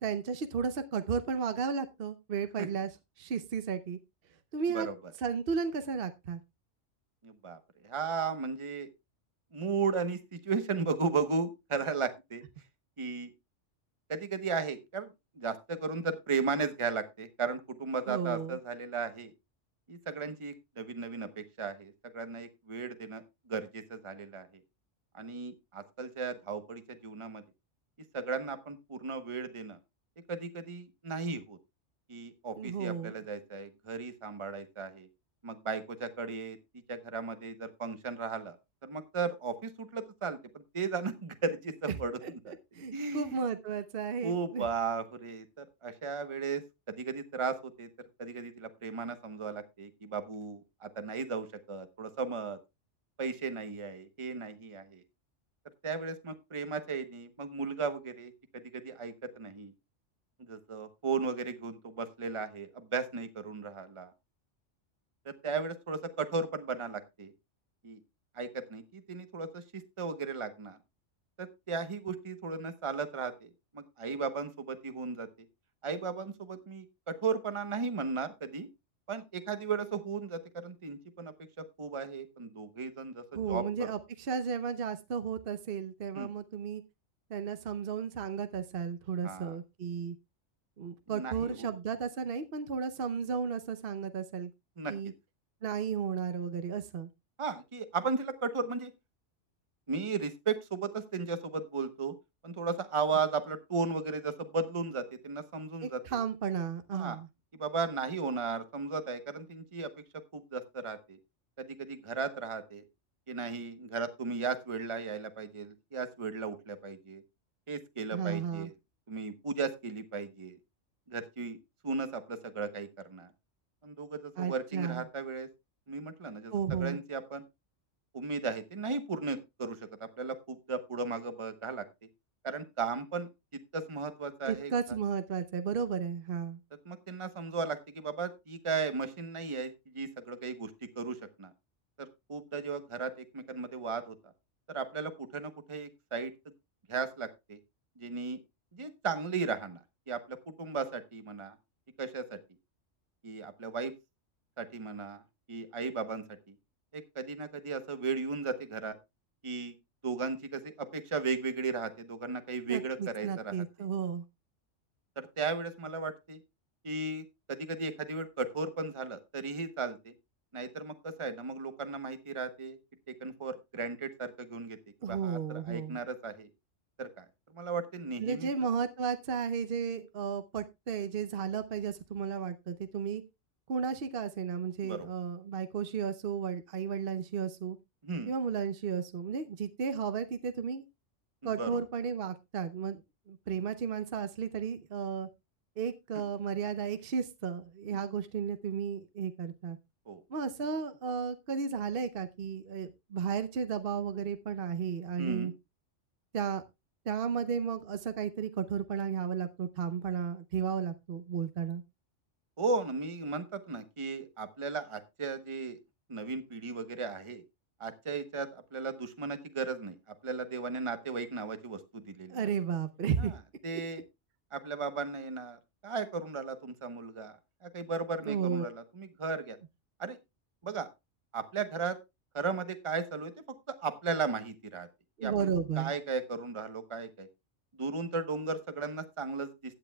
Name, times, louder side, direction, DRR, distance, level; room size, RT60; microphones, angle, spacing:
voice 1, 0.0-2.9 3.2-4.0 4.5-4.9 5.2-6.4 18.1-18.6 32.5-33.2 41.9-42.0 42.2-42.3 42.7-44.7 83.3-86.8 87.3-90.2 90.8-94.5 94.9-95.1 95.6-97.1 105.8-107.3 118.1-118.7 124.4-125.0 126.5-127.0 134.5-136.6 162.7-164.2 175.0-176.0 178.2-183.2 183.7-187.8 188.3-190.8 191.4-193.0 193.3-195.3 195.8-199.8 200.3-205.5 206.3-206.6 207.1-211.8 222.3-223.3 223.7-223.8 228.3-228.7 235.2-235.9, right 7 dB, 55° right, 10 dB, 0.9 m, -33 dB
voice 2, 7.2-8.9 9.5-12.4 13.0-13.3 14.1-15.1 15.4-19.3 19.9-24.5 25.1-27.4 28.1-29.8 30.3-31.6 32.1-35.1 35.4-36.6 36.9-38.6 38.8-42.6 42.9-43.4 44.2-47.9 48.2-52.6 53.2-55.0 55.8-59.7 60.4-64.1 65.2-67.3 67.8-68.0 68.4-70.8 71.4-75.3 75.8-78.7 79.1-83.9 86.1-86.3 89.2-89.5 91.1-91.7 94.8-94.9 97.4-98.9 99.9-102.1 102.4-106.2 106.9-107.2 107.5-109.9 110.3-111.2 111.6-112.8 113.3-117.2 117.7-118.7 119.1-120.6 121.1-121.6 121.8-123.3 123.8-125.5 125.9-127.4 128.1-131.9 132.4-133.3 133.7-134.7 136.8-140.7 141.0-141.5 142.0-144.3 144.7-146.3 146.9-147.6 148.0-148.4 148.7-149.8 150.1-151.6 152.0-152.4 153.2-153.9 154.6-155.2 155.5-156.5 156.9-159.0 159.4-159.7 160.0-163.5 165.2-166.4 166.8-170.1 170.5-172.8 173.2-176.5 177.0-177.2 177.5-178.5 184.8-185.1 188.0-188.3 191.4-191.8 200.1-200.2 205.2-205.5 212.6-215.8 216.1-217.4 217.8-220.0 220.2-222.5 223.2-223.3 223.6-224.0 224.5-227.3 227.6-229.6 230.0-230.2 230.6-230.9 231.3-232.0 232.3-233.3 233.7-234.9 235.2-235.5 235.8-237.3 237.8-239.7, right 4 dB, 30° right, 10 dB, 1.0 m, -36 dB
15.5 x 9.8 x 2.2 m, 0.23 s
omnidirectional pair, 1.2 m